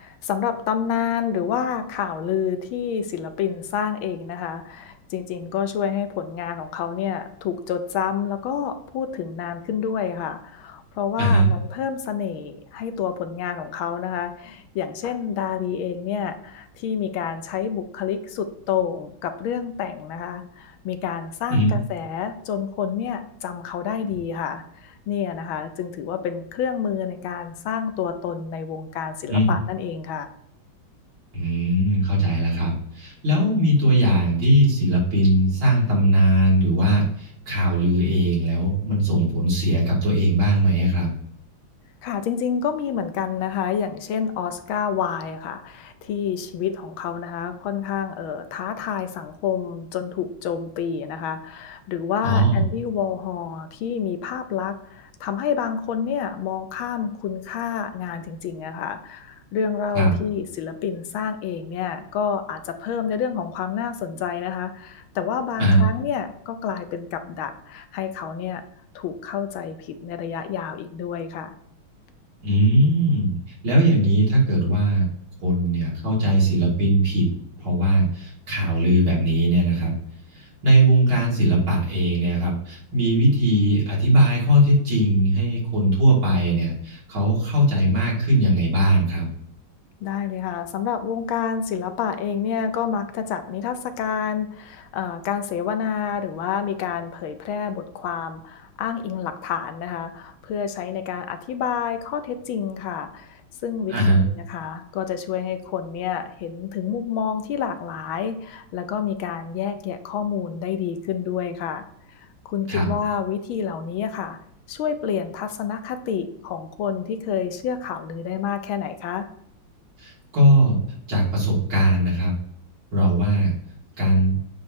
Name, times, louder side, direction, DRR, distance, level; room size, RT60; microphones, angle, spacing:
voice 1, 0.0-30.3 42.0-68.6 68.9-71.6 90.0-111.8 112.1-114.4 114.7-119.3, left 8 dB, 80° left, 9 dB, 1.5 m, -28 dB
voice 2, 11.2-11.5 21.5-21.7 29.3-29.6 31.3-41.1 52.2-52.6 59.9-60.1 65.6-65.8 72.4-75.1 75.4-77.3 77.6-79.9 80.3-89.3 103.9-104.3 112.7-112.9 120.0-120.8 121.1-122.4 122.9-123.5 124.0-124.3, right 1 dB, 75° right, -6 dB, 3.7 m, -19 dB
8.4 x 3.1 x 4.6 m, 0.72 s
omnidirectional pair, 2.3 m